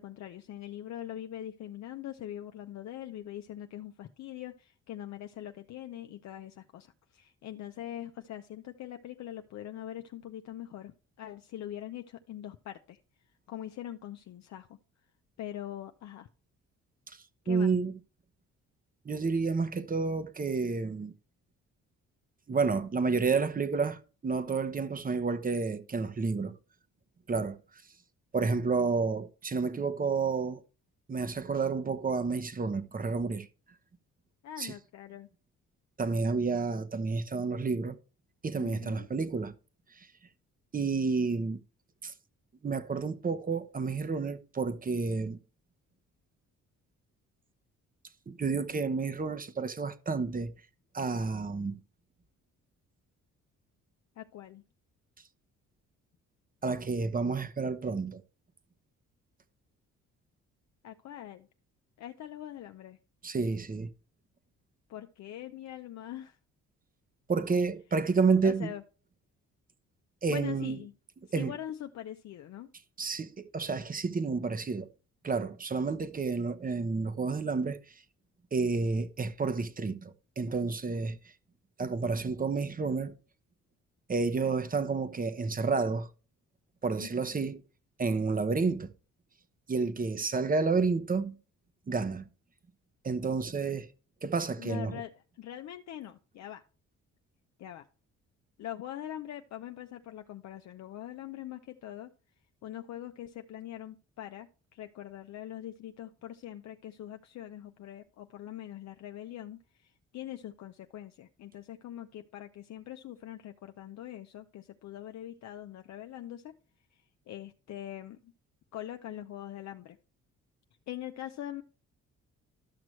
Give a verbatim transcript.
contrario, o sea, en el libro lo vive discriminando, se vive burlando de él, vive diciendo que es un fastidio, que no merece lo que tiene y todas esas cosas. Entonces, o sea, siento que la película lo pudieron haber hecho un poquito mejor al, si lo hubieran hecho en dos partes, como hicieron con Sin Sajo. Pero, ajá, ¿qué más? Mm, yo diría más que todo que, bueno, la mayoría de las películas no todo el tiempo son igual que, que en los libros, claro. Por ejemplo, si no me equivoco, me hace acordar un poco a Maze Runner, Correr o Morir. Ah, no, Sí, claro. también había, también estaban los libros y también están las películas. Y me acuerdo un poco a Maze Runner porque yo digo que Maze Runner se parece bastante a, ¿A cuál? a la que vamos a esperar pronto. ¿A cuál? Ahí están los Juegos del Hambre. Sí, sí. ¿Por qué mi alma? Porque O prácticamente sea, bueno, en, sí, sí en- guardan su parecido, ¿no? sí, o sea, es que sí tienen un parecido, claro, solamente que en, lo- en los Juegos del Hambre eh, es por distrito. Entonces, a comparación con Maze Runner, ellos están como que encerrados, por decirlo así, en un laberinto. Y el que salga del laberinto gana. Entonces, ¿qué pasa? Que en No, los... re- realmente no, ya va, ya va. Los Juegos del Hambre, vamos a empezar por la comparación. Los Juegos del Hambre, más que todo, unos juegos que se planearon para recordarle a los distritos por siempre que sus acciones, o por, e- o por lo menos la rebelión, tiene sus consecuencias. Entonces, como que para que siempre sufran recordando eso, que se pudo haber evitado no rebelándose, este, colocan los Juegos del Hambre. En el caso de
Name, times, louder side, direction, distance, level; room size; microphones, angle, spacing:
voice 1, 0.0-10.9 11.2-13.0 13.5-14.8 15.4-16.3 17.4-17.7 34.4-35.3 38.6-39.1 54.2-54.6 60.8-61.5 62.0-63.0 64.9-66.4 68.4-68.8 70.3-70.9 71.3-72.7 87.0-87.5 94.6-96.6 97.6-97.9 98.6-102.1 102.6-116.6 117.3-118.3 118.7-120.0 120.9-121.6, left 12 dB, 65° left, 0.6 m, -43 dB
voice 2, 17.5-18.0 19.0-21.1 22.5-26.6 27.3-27.6 28.3-30.6 31.1-33.5 34.6-34.7 36.0-38.0 38.4-39.5 40.0-40.1 40.7-41.6 42.0-42.1 42.6-45.4 48.3-50.5 50.9-51.8 56.6-58.2 63.2-63.9 67.3-68.7 70.2-70.8 71.3-71.5 73.0-74.9 75.2-77.8 78.5-81.2 81.8-83.1 84.1-86.1 86.8-87.6 88.0-88.9 89.7-91.4 91.9-92.3 93.0-93.9 94.2-94.9, right 4 dB, 30° right, 0.9 m, -30 dB
12.5 x 6.0 x 3.1 m
cardioid pair, 90°, 30 cm